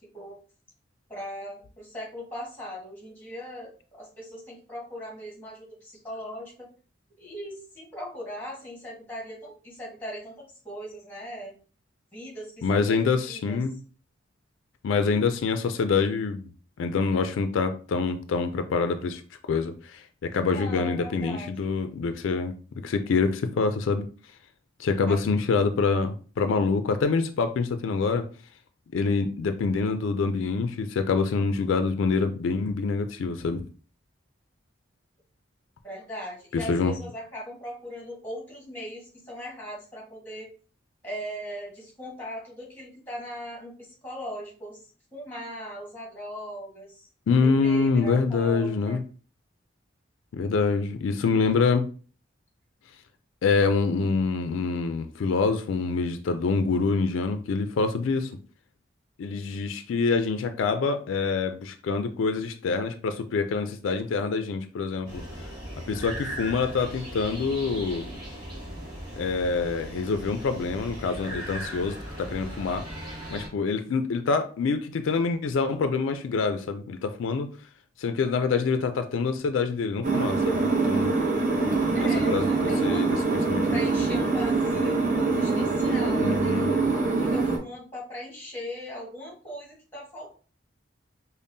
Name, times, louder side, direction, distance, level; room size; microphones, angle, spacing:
voice 1, 1.1-6.7 7.2-11.5 12.1-13.6 20.5-21.7 25.1-25.2 35.8-40.5 41.0-44.8 45.1-47.1 47.4-49.0 81.9-90.3, equal, 10° left, 1.3 m, -39 dB
voice 2, 12.6-13.7 14.8-16.5 16.8-19.2 19.5-22.5 22.8-24.1 24.8-28.3 28.9-33.7 36.5-36.9 47.3-49.0 50.3-51.9 53.4-58.3 59.2-65.2 65.9-68.1 69.1-72.9 73.3-77.5 78.0-81.1 82.0-83.7 86.2-86.8, left 4 dB, 80° left, 0.3 m, -26 dB
sound 1, 65.1-73.5, right 1 dB, 20° right, 1.1 m, -38 dB
sound 2, 80.0-87.6, right 3 dB, 40° right, 0.8 m, -24 dB
5.2 x 2.1 x 2.6 m
head